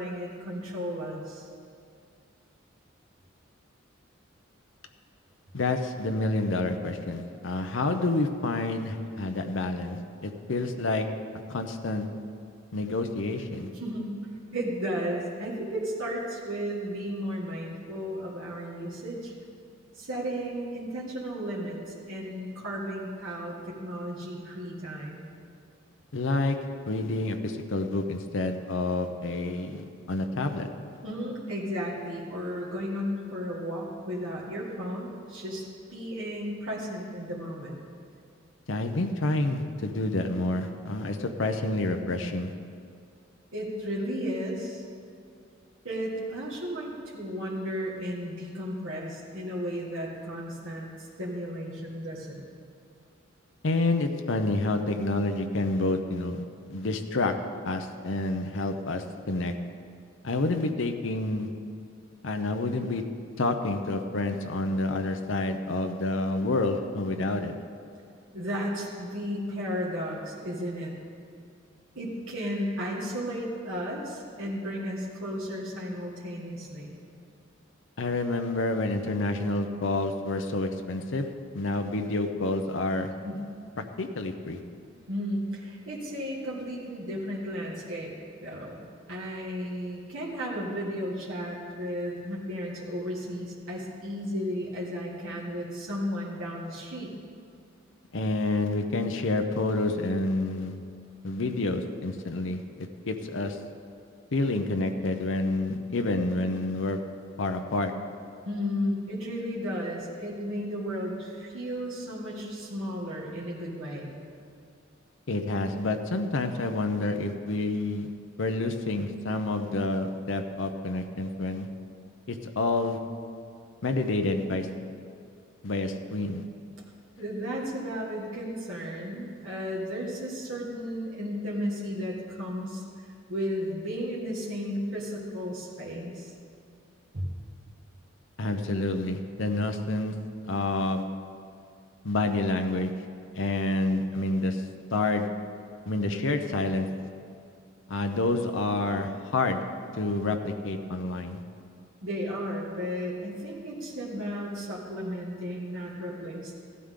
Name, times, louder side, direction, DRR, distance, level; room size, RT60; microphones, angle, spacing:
voice 1, 0.0-1.5 13.7-14.2 14.5-19.3 19.9-25.3 31.0-35.6 35.9-37.8 43.5-44.8 45.8-52.4 68.3-70.9 72.0-77.0 83.2-83.4 85.1-88.1 88.4-88.8 89.1-97.1 108.5-114.1 127.2-136.3 137.1-137.3 152.0-156.5, equal, 85° right, -5 dB, 2.0 m, -34 dB
voice 2, 5.5-11.1 11.5-12.1 12.7-13.7 26.1-26.6 26.9-30.7 38.7-42.5 53.6-56.4 56.7-57.3 57.7-59.5 60.2-61.5 62.2-63.0 63.4-67.5 78.0-81.3 81.5-83.1 84.0-84.6 98.1-100.7 101.2-103.6 104.3-107.0 107.4-107.9 115.3-118.1 118.4-121.7 122.3-123.0 123.8-124.7 125.6-126.4 138.4-140.1 140.5-141.0 142.0-142.9 143.3-144.6 144.9-145.3 145.9-146.9 147.9-149.6 150.0-151.4, left 2 dB, 75° left, 5 dB, 0.7 m, -28 dB
15.5 x 12.0 x 3.8 m, 2.3 s
head